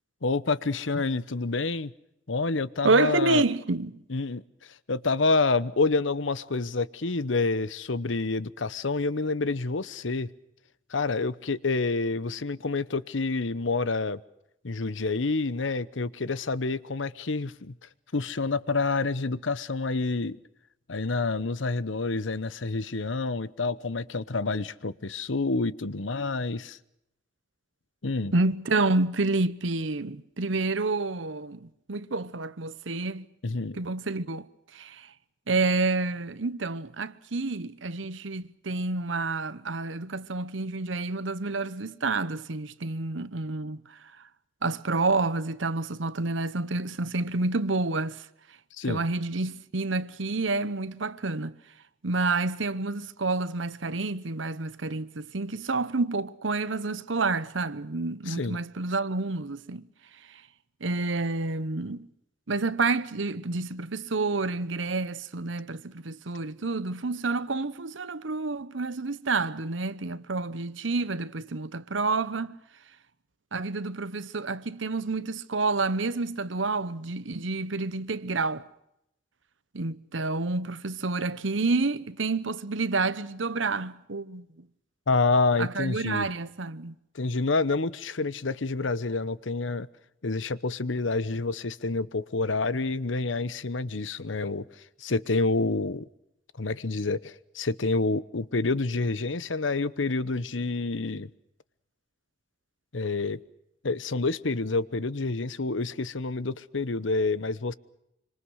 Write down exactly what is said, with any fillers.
Opa, Cristiane, tudo bem? Olha, eu Oi, tava, Felipe. hum, eu tava olhando algumas coisas aqui, é, sobre educação e eu me lembrei de você. Cara, eu que, é, você me comentou que mora em Jundiaí, né? Que Eu queria saber como é que funciona para a área de educação aí, aí na, nos arredores, aí nessa região e tal, como é que é o trabalho de professor e tudo mais. Hum, Então, Felipe, primeiro, muito bom falar com você. Que uhum, bom que você ligou. É, então, aqui a gente tem uma a educação aqui em Jundiaí é uma das melhores do estado. Assim, a gente tem um, as provas e tal, nossas notas anuais são, te- são sempre muito boas. Então, a sim. rede de ensino aqui é muito bacana. Mas tem algumas escolas mais carentes, em bairros mais carentes, assim, que sofrem um pouco com a evasão escolar, sabe? Muito mais Sim. pelos alunos, assim. É, Mas a parte de de ser professor, ingresso, né, para ser professor e tudo, funciona como funciona para o resto do estado, né? Tem a prova objetiva, depois tem outra prova. A vida do professor. Aqui temos muita escola, mesmo estadual, de, de período integral. Então, o professor aqui tem possibilidade de dobrar o- Ah, a carga entendi. horária, sabe? Entendi. Não é, não é muito diferente daqui de Brasília, não tem a- existe a possibilidade de você estender um pouco o horário e ganhar em cima disso, né? O, você tem o, como é que dizer? Você tem o, o período de regência, né? E o período de, é, é, são dois períodos, é o período de regência, eu eu esqueci o nome do outro período, é, mas você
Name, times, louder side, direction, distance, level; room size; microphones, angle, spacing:
voice 1, 0.2-1.9 2.3-3.4 4.1-4.4 4.9-10.3 10.9-14.2 14.6-17.7 18.1-20.4 20.9-26.8 28.0-28.3 33.4-33.8 48.8-49.0 58.3-58.6 85.1-86.3 87.1-89.9 90.2-94.7 95.0-96.0 96.6-101.3 102.9-103.4 103.8-107.7, left 3 dB, 85° left, 1.0 m, -28 dB
voice 2, 2.8-4.0 28.3-33.3 33.7-35.1 35.5-44.0 44.6-48.3 48.8-51.6 52.0-59.9 60.3-60.4 60.8-62.1 62.5-72.6 73.5-78.7 79.7-84.7 85.6-86.9, right 3 dB, 90° right, 1.0 m, -29 dB
26.0 x 25.5 x 6.5 m
head